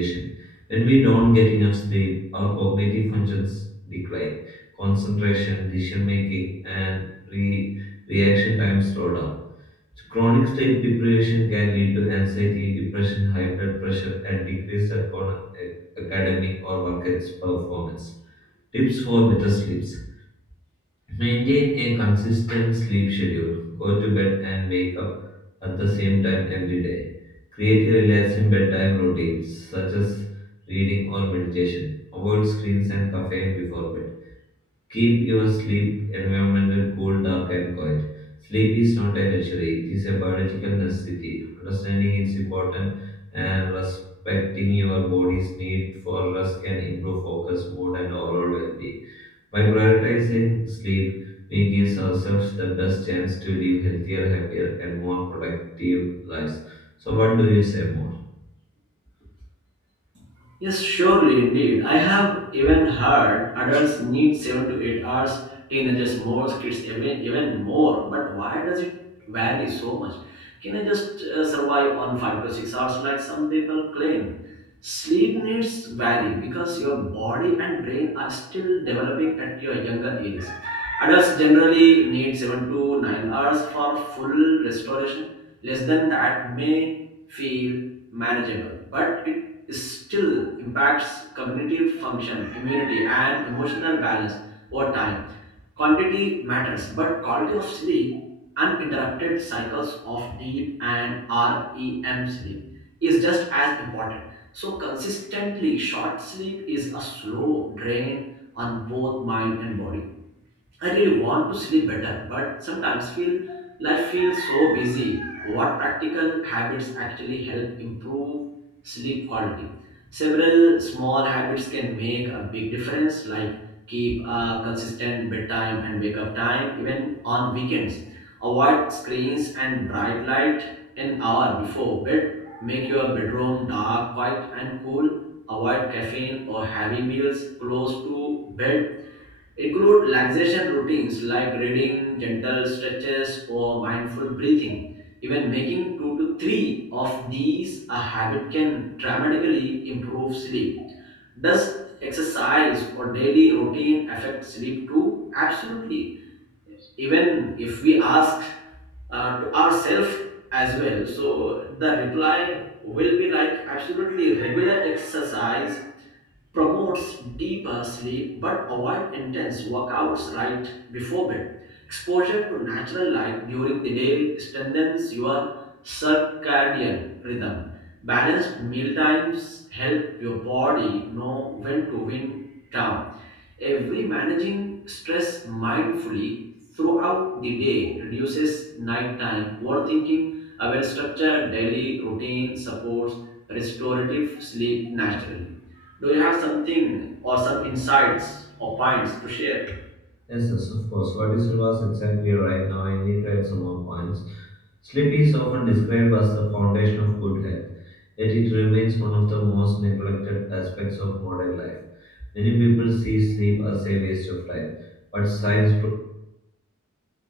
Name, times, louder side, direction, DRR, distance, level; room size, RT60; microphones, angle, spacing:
voice 1, 0.0-9.4 10.1-18.1 18.7-20.0 21.1-25.2 25.6-27.1 27.5-30.2 30.7-34.1 34.9-38.1 38.5-44.0 44.2-51.2 51.5-56.8 57.0-58.2 78.9-79.0 200.3-204.5 204.8-207.6 208.2-211.7 212.3-214.7 215.1-215.9, equal, 20° left, -8 dB, 1.1 m, -22 dB
voice 2, 60.6-65.4 65.7-68.9 69.3-74.3 74.8-85.2 85.6-86.9 87.3-87.8 88.1-89.4 89.7-94.3 94.7-95.2 95.8-98.1 98.6-102.5 103.0-104.2 104.5-108.2 108.5-110.0 110.8-113.4 113.8-118.4 118.8-119.7 120.1-123.5 123.9-130.7 131.0-135.1 135.5-138.9 139.6-144.8 145.2-150.7 151.4-151.7 152.0-156.1 157.0-158.5 159.1-160.2 160.5-165.8 166.5-171.4 171.9-175.4 175.8-177.6 178.0-182.3 182.7-183.0 183.6-186.3 186.8-190.3 190.6-193.1 193.5-195.5 196.0-199.6, right 1 dB, 50° right, -6 dB, 0.8 m, -23 dB
3.1 x 2.1 x 2.5 m, 0.83 s
head